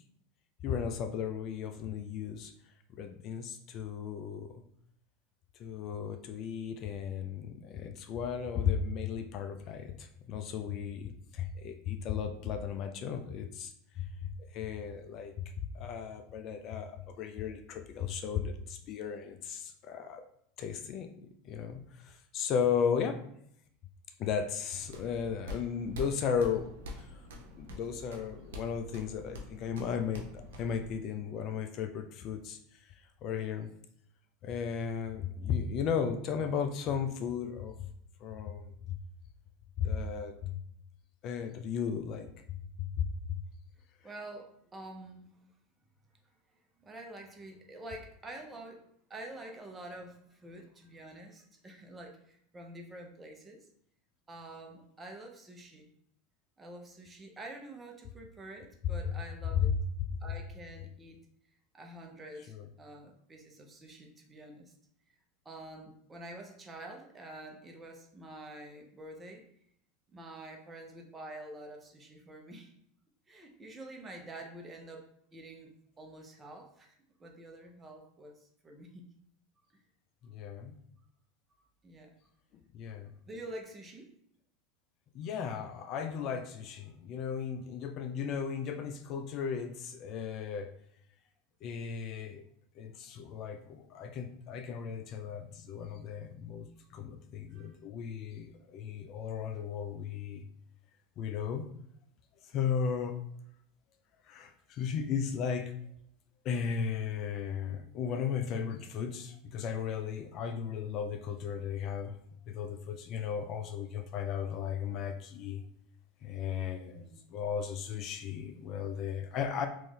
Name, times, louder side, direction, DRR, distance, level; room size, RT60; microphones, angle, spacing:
voice 1, 0.6-2.5 3.0-4.6 5.6-20.2 20.6-21.1 21.5-23.3 24.2-26.7 27.0-27.1 27.6-32.6 33.2-33.7 34.4-37.9 38.2-39.0 39.8-40.6 41.2-42.3 42.8-43.4 59.6-59.7 62.5-62.6 80.3-80.8 82.7-83.1 85.1-90.7 91.6-92.4 92.8-100.4 101.2-101.7 102.5-103.2 104.3-105.7 106.4-112.1 112.5-115.6 116.2-117.0 117.3-119.7, left 7 dB, 50° left, 6 dB, 0.4 m, -35 dB
sound 1, 24.7-31.0, left 2 dB, 80° right, 0.7 m, -46 dB
voice 2, 44.0-45.3 46.8-53.7 54.3-55.9 56.6-59.8 60.2-61.2 61.7-64.7 65.4-69.4 70.1-72.7 73.3-79.1 79.6-79.7 81.8-82.1 83.3-84.1 97.5-97.7 104.4-104.5 113.2-113.4 116.9-117.2, right 1 dB, 20° right, 2 dB, 0.7 m, -48 dB
3.1 x 2.6 x 3.7 m, 0.69 s
hypercardioid pair, 105°, 0 cm